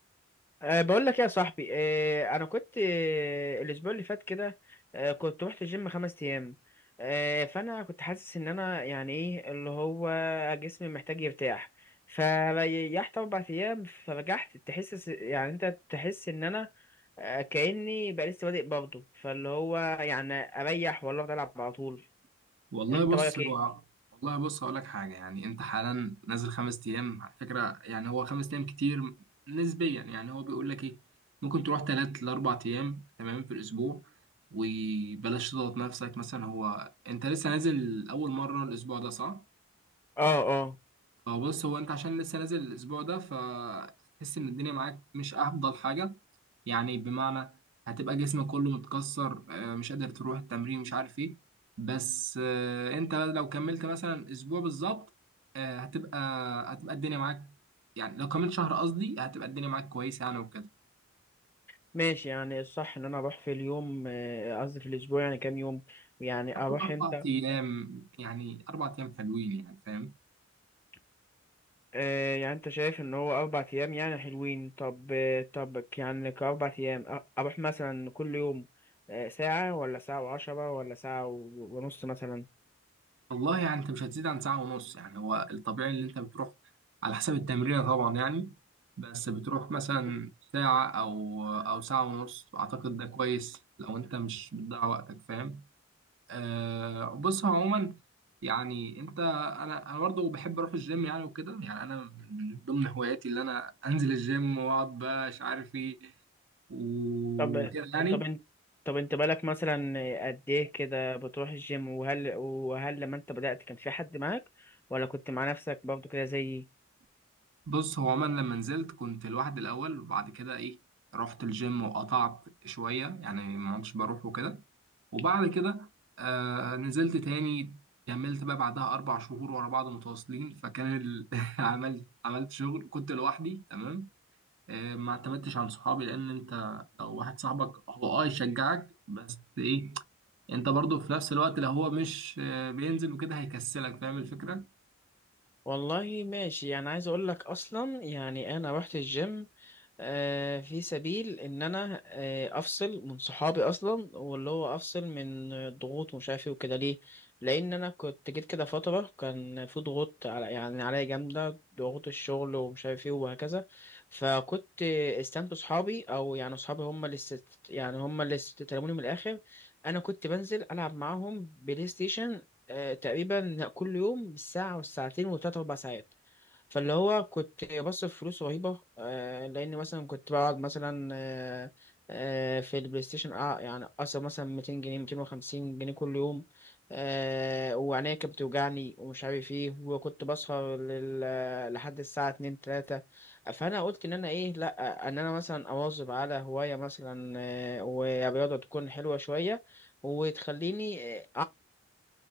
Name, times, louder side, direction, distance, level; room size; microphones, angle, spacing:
voice 1, 0.6-6.6 7.0-16.7 17.2-22.0 22.9-23.5 40.2-40.8 61.9-67.2 71.9-78.7 79.1-82.5 107.4-108.4 108.9-116.7 145.7-167.4 167.6-172.4 172.7-176.0 176.7-201.4, left 1 dB, 10° left, 0.4 m, -33 dB
voice 2, 22.7-23.7 24.1-29.2 29.5-31.0 31.4-34.0 34.5-39.4 41.3-43.9 44.2-46.2 46.7-47.5 47.9-51.4 51.8-55.1 55.5-57.5 58.0-60.7 66.7-70.1 83.3-86.5 87.0-88.5 89.0-95.6 96.3-98.0 98.4-106.1 106.7-108.2 117.7-120.8 121.1-124.6 125.1-125.9 126.2-127.8 128.1-134.1 134.7-140.0 140.5-144.7, right 4 dB, 70° right, 0.5 m, -33 dB
3.1 x 2.6 x 3.8 m
head